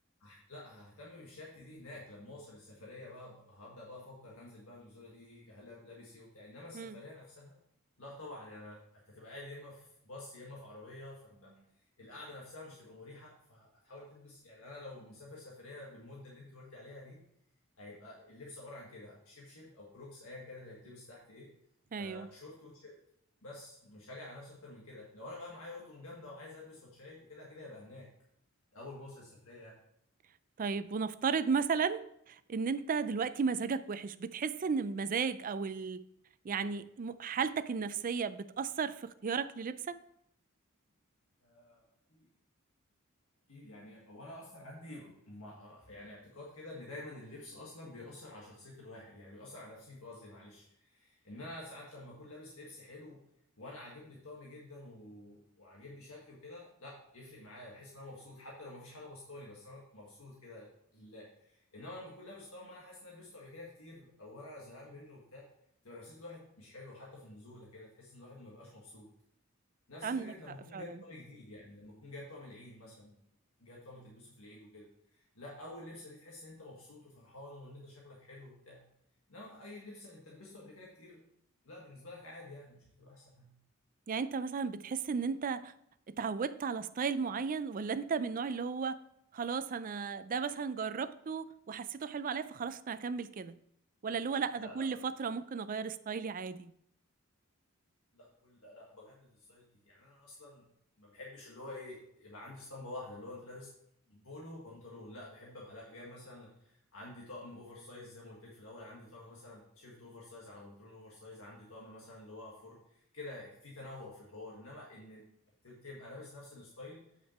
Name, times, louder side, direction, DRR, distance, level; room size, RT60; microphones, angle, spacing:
voice 1, 0.2-7.6 8.0-11.5 12.0-17.2 17.8-21.5 22.0-22.9 23.4-28.1 28.7-29.8 41.4-42.3 43.5-53.2 53.6-65.5 65.8-69.1 69.9-73.2 73.6-78.8 79.3-81.2 81.6-83.6 94.5-95.0 98.1-100.7 101.0-103.7 104.1-115.2 115.6-117.0, left 2 dB, 80° left, -3 dB, 1.6 m, -49 dB
voice 2, 21.9-22.3 30.6-36.0 36.4-40.0 70.0-70.3 70.7-70.8 84.1-85.7 86.1-89.0 89.3-93.6 94.0-96.7, right 5 dB, 40° right, 13 dB, 0.4 m, -34 dB
8.3 x 5.7 x 4.3 m, 0.73 s
head